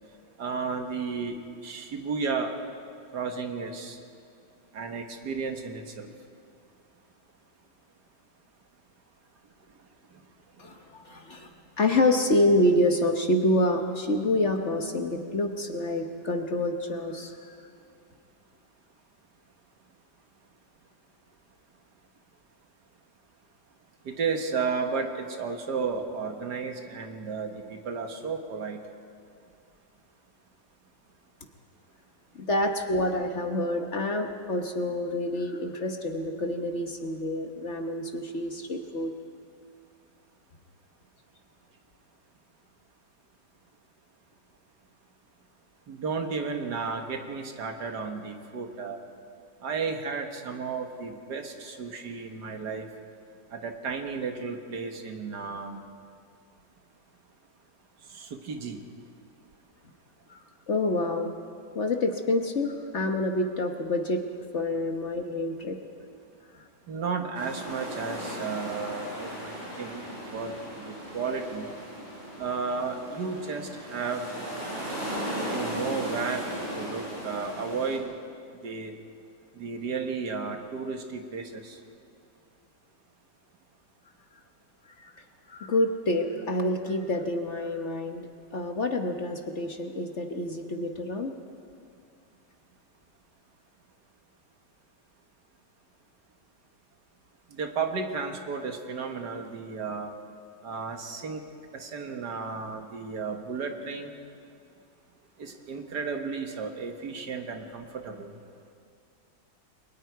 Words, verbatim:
Uh, the Shibuya crossing is an experience in itself. I have seen videos of Shibuya, Shibuya crossing. It looks like controlled chaos. It is, uh, but it's also organized, and uh, the people are so polite. That's what I have heard. I am also really interested in the culinary scene there ramen, sushi, street food. Don't even uh, get me started on the food. Uh, I had some of the best sushi in my life at a tiny little place in uh, Tsukiji. Oh wow. Was it expensive? I'm on a bit of a budget for my dream trip. Not as much as uh, you might think for the quality. Uh, you just have to know where to look. Uh, avoid the the really uh, touristy places. Good tip. I will keep that in my mind. Uh, what about transportation? Is that easy to get around? The public transport is phenomenal. The uh, uh, Shinkansen, uh, the uh, bullet train, is incredibly so efficient and comfortable.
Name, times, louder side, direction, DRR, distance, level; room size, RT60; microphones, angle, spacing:
voice 1, 0.4-1.4 1.6-2.5 3.1-4.0 4.7-6.1 24.1-28.8 45.9-49.0 49.6-52.9 53.5-55.8 58.1-58.8 66.9-70.0 70.3-71.7 72.4-74.3 75.5-76.4 76.7-78.1 78.6-78.9 79.6-81.8 97.5-100.1 100.6-101.4 101.7-104.1 105.4-108.3, right 5 dB, 70° right, 4 dB, 2.0 m, -33 dB
voice 2, 10.6-11.5 11.8-17.6 32.3-39.1 60.3-60.4 60.7-61.3 61.7-64.2 64.5-65.8 85.0-85.1 85.5-88.2 88.5-91.3, left 1 dB, 45° left, 4 dB, 1.3 m, -27 dB
sound 1, 67.3-78.0, equal, 45° right, 8.6 m, -37 dB
29.5 x 22.5 x 4.7 m, 2.3 s
omnidirectional pair, 1.9 m